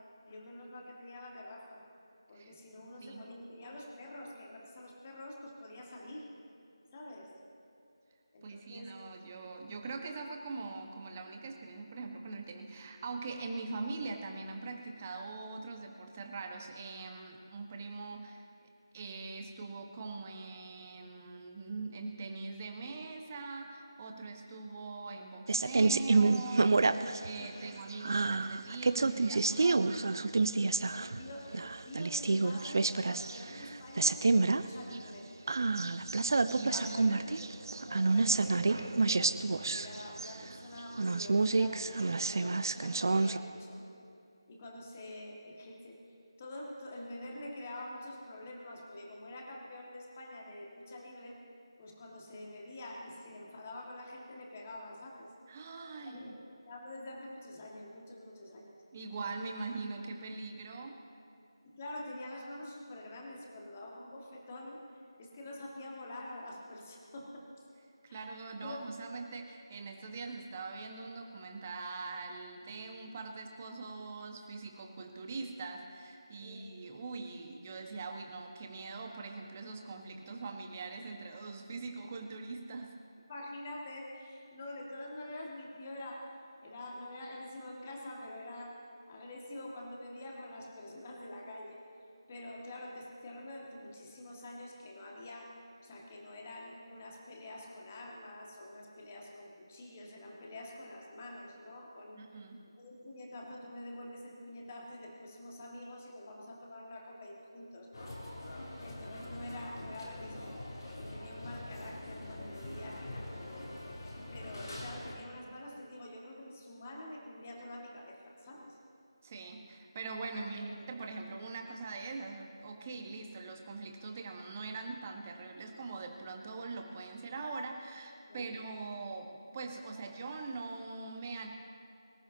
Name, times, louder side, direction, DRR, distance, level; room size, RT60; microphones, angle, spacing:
voice 1, 0.3-1.8 2.3-6.3 6.9-7.4 8.3-8.9 27.4-28.0 30.9-35.3 36.6-37.5 37.8-39.2 39.7-43.8 44.5-46.0 46.4-51.4 51.8-55.3 56.0-58.8 61.6-64.8 65.2-67.7 68.1-68.3 68.6-68.9 76.4-76.6 83.3-86.4 86.6-88.8 89.1-91.8 92.3-102.2 102.8-108.1 108.4-108.6 108.8-110.6 111.0-113.7 114.3-118.8 120.3-120.9 128.3-128.5, left 1 dB, 25° left, -1 dB, 1.9 m, -46 dB
voice 2, 8.4-18.5 18.9-26.8 27.2-30.2 36.5-37.5 55.5-56.3 58.9-61.0 68.1-82.9 102.1-102.6 119.2-129.3 129.5-131.5, right 3 dB, 25° right, 3 dB, 1.3 m, -42 dB
sound 1, 25.5-27.3 27.7-31.2 31.5-33.7 34.0-34.6 34.9-35.0 35.5-40.5 41.0-43.4, right 3 dB, 45° right, 0.6 m, -28 dB
sound 2, 107.9-115.2, left 1 dB, 55° left, 3.3 m, -44 dB
24.0 x 14.0 x 2.8 m, 2.6 s
figure-of-eight pair, 160°, 3 cm